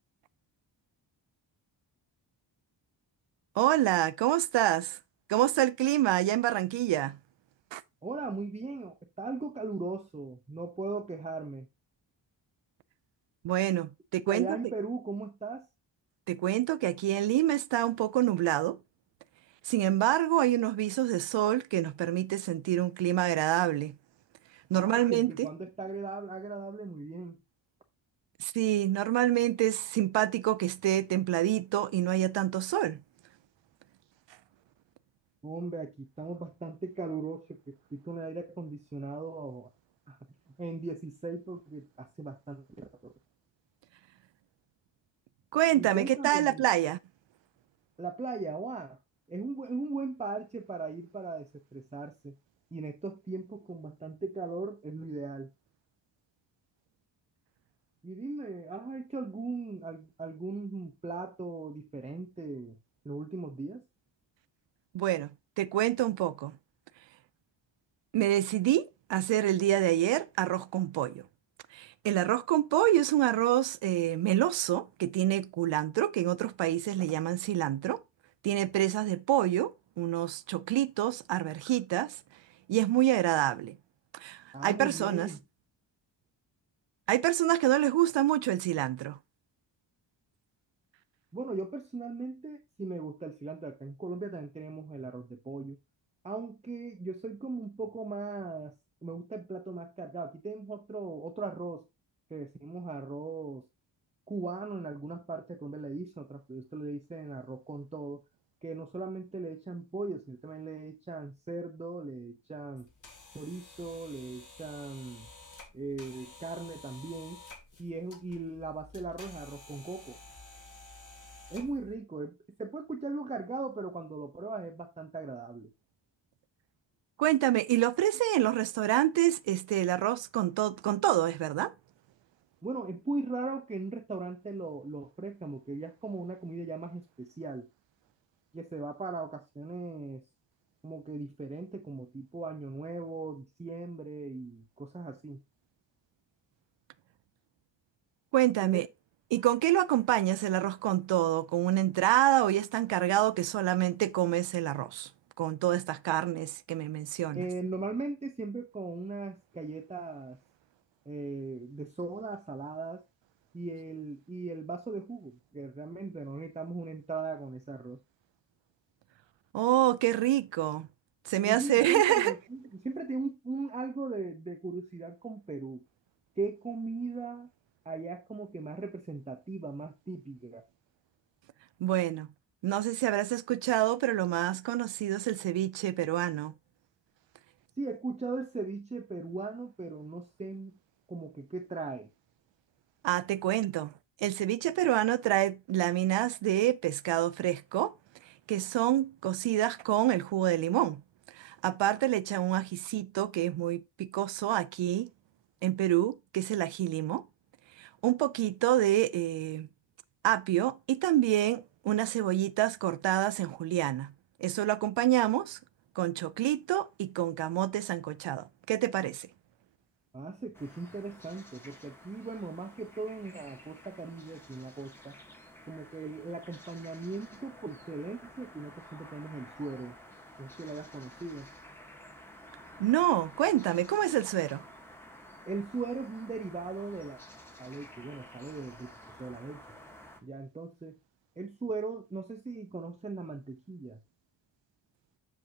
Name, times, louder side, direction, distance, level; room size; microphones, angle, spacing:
voice 1, 3.6-5.0 5.3-7.2 7.7-7.8 13.4-14.5 16.3-18.8 19.6-24.0 24.7-25.5 28.4-33.0 45.5-47.0 64.9-65.3 65.6-66.6 68.1-68.8 69.1-71.2 71.7-78.0 78.4-82.2 82.7-83.8 84.1-85.3 87.1-89.2 127.2-131.7 148.3-148.9 149.3-155.1 155.4-157.4 169.5-170.9 171.3-172.3 181.8-182.3 182.6-186.5 193.0-193.9 194.2-197.9 198.5-201.0 201.3-205.1 205.6-207.2 207.8-209.7 210.2-214.1 214.4-215.6 216.0-219.3 232.8-234.6, right 14 dB, 75° right, 0.5 m, -27 dB
voice 2, 8.0-11.7 14.3-15.7 24.7-27.4 35.4-39.7 40.1-40.2 40.6-43.1 45.8-46.6 48.0-49.0 49.3-52.3 52.7-55.5 58.0-62.8 63.0-63.9 84.5-85.4 91.3-95.8 96.2-98.8 99.0-101.9 102.3-103.7 104.3-108.2 108.6-112.9 113.3-115.3 115.7-117.4 117.8-120.2 121.5-125.7 132.6-137.7 138.5-140.3 140.8-145.4 148.6-148.8 157.3-160.4 161.1-163.0 163.5-168.0 171.4-175.8 176.4-177.5 177.8-180.6 187.8-190.7 191.1-192.1 220.1-225.2 225.7-229.9 230.4-231.5 235.5-237.2 237.6-239.6 240.2-241.0 241.4-244.0, right 3 dB, 15° right, 0.7 m, -38 dB
sound 1, 112.8-121.9, left 3 dB, 40° left, 2.4 m, -52 dB
sound 2, 220.5-240.2, equal, 5° left, 1.3 m, -52 dB
7.8 x 7.0 x 2.8 m
wide cardioid pair, 165°, 44 cm